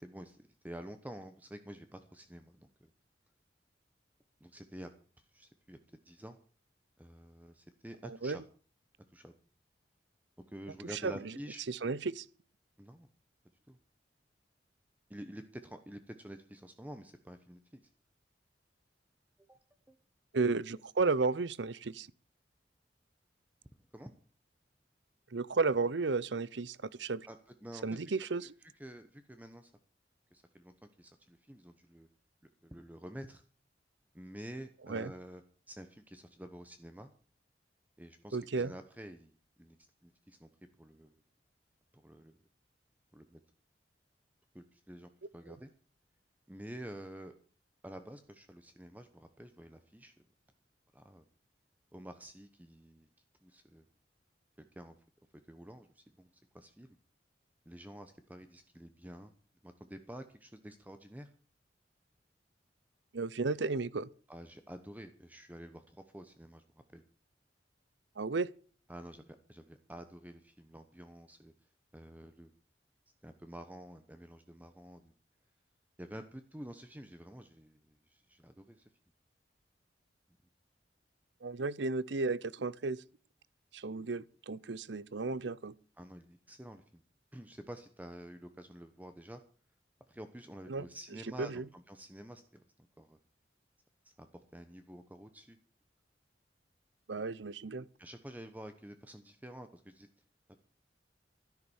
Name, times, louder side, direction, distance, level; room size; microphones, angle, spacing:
voice 1, 0.0-2.9 4.4-4.9 5.2-5.8 6.0-6.4 7.0-8.4 9.1-9.3 10.5-11.7 12.8-13.1 13.7-13.8 15.1-17.8 19.5-19.6 19.9-20.0 23.9-24.1 27.2-27.4 27.6-28.0 28.8-29.7 30.3-30.7 31.0-32.1 32.6-33.4 34.1-35.4 35.7-37.1 38.0-39.3 39.6-39.8 40.0-40.5 40.8-41.1 41.9-42.4 43.1-43.4 44.5-45.7 46.5-47.3 47.8-50.1 50.9-51.3 51.9-53.1 53.4-53.9 54.8-54.9 55.5-56.3 56.5-57.0 57.7-59.3 59.6-61.3 64.3-66.6 66.9-67.0 68.9-71.5 71.9-72.5 73.2-75.1 76.0-78.8 86.0-87.0 87.3-89.4 90.1-92.6 93.0-93.2 94.0-94.3 94.5-95.6 98.0-100.1 100.5-100.6, equal, 10° right, 1.0 m, -49 dB
voice 2, 8.0-8.4 10.9-11.1 11.7-12.3 20.3-22.1 25.3-27.3 27.8-28.5 34.9-35.1 38.3-38.7 45.5-45.6 63.1-64.1 68.2-68.5 81.4-83.0 83.7-85.7 90.7-90.9 91.4-91.7 97.1-97.9, right 4 dB, 80° right, 0.7 m, -33 dB
13.0 x 10.5 x 7.2 m
head